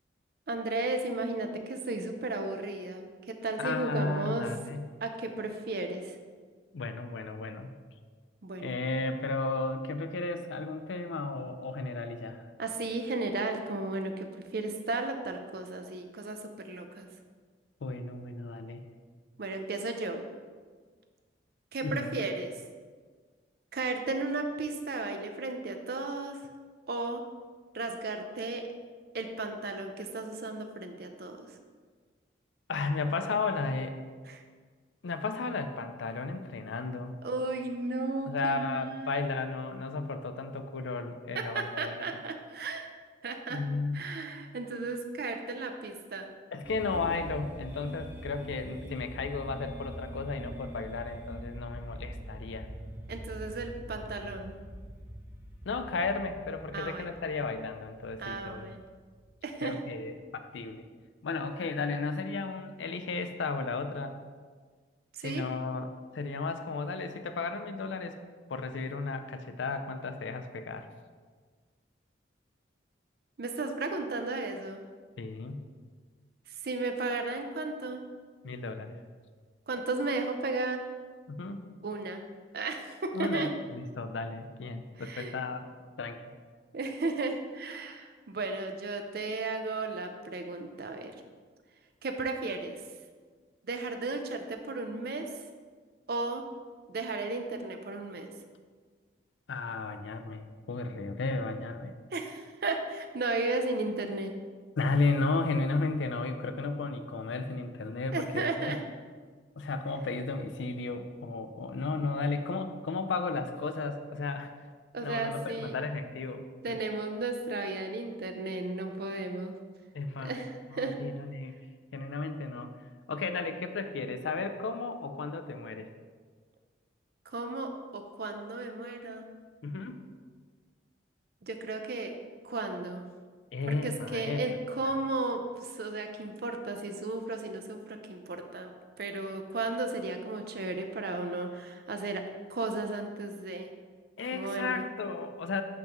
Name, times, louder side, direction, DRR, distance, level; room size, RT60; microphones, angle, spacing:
voice 1, 0.5-4.5 5.0-6.2 8.4-8.8 12.6-17.1 19.4-20.2 21.7-22.5 23.7-26.4 26.9-27.2 27.7-28.7 29.1-31.5 34.3-34.4 37.2-39.2 41.3-42.9 43.2-43.6 43.9-46.3 53.1-54.6 56.7-57.1 58.2-58.8 59.4-59.8 65.1-65.4 73.4-74.8 76.5-78.0 79.7-80.8 81.8-82.2 82.5-83.5 85.0-85.3 86.7-91.1 92.0-92.8 93.6-95.3 96.1-96.4 96.9-98.3 102.1-104.3 108.1-108.8 114.9-115.7 116.6-119.6 120.2-121.0 127.3-129.3 131.4-132.2 132.4-133.1 133.7-143.7 144.3-144.8, right 3 dB, 55° right, 6 dB, 0.5 m, -34 dB
voice 2, 3.6-4.9 6.7-7.7 8.6-12.5 17.8-18.8 21.8-22.3 32.7-34.0 35.0-37.2 38.3-42.0 43.5-44.1 46.5-52.7 55.7-58.7 59.6-60.8 61.2-64.2 65.2-68.2 68.5-70.9 75.2-75.7 78.4-79.0 81.3-81.7 83.1-86.3 99.5-101.9 104.8-108.8 109.6-114.5 115.0-116.8 119.9-120.3 120.7-121.6 121.9-122.7 123.1-125.9 129.6-130.0 133.5-134.5 144.2-145.6, left 3 dB, 80° left, 8 dB, 0.5 m, -34 dB
sound 1, 46.6-59.5, equal, 10° right, 0.5 m, -44 dB
10.5 x 3.6 x 3.0 m, 1.5 s
head